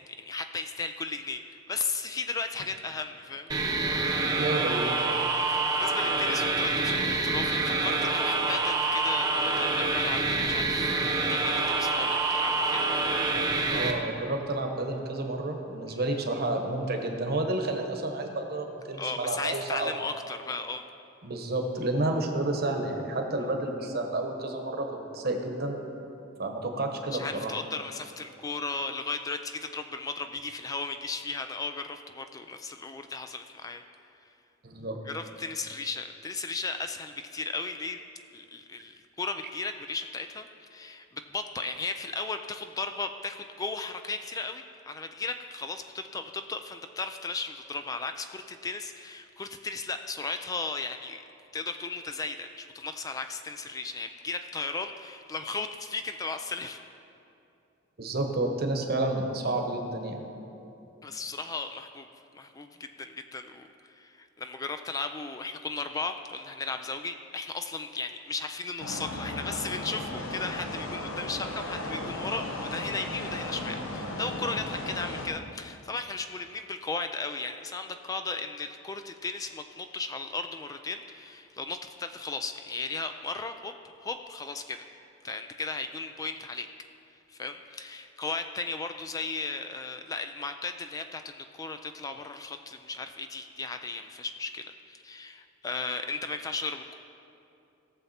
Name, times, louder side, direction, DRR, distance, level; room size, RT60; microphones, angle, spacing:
voice 1, 0.2-3.5 5.2-12.9 19.0-20.8 27.1-33.8 35.1-38.0 38.3-51.2 51.5-56.8 61.0-62.1 62.3-63.7 64.0-83.7 84.0-84.9 85.2-86.7 87.3-96.9, left 4 dB, 20° left, 8 dB, 0.3 m, -36 dB
sound 1, 3.5-13.9, right 3 dB, 20° right, 1.0 m, -27 dB
voice 2, 4.4-5.2 13.7-20.0 21.2-25.7 26.4-27.6 34.6-35.0 58.0-60.2, right 2 dB, 50° right, 4 dB, 1.1 m, -30 dB
sound 2, 68.8-75.3, left 1 dB, 85° left, 1.1 m, -36 dB
17.0 x 7.0 x 4.3 m, 2.8 s
head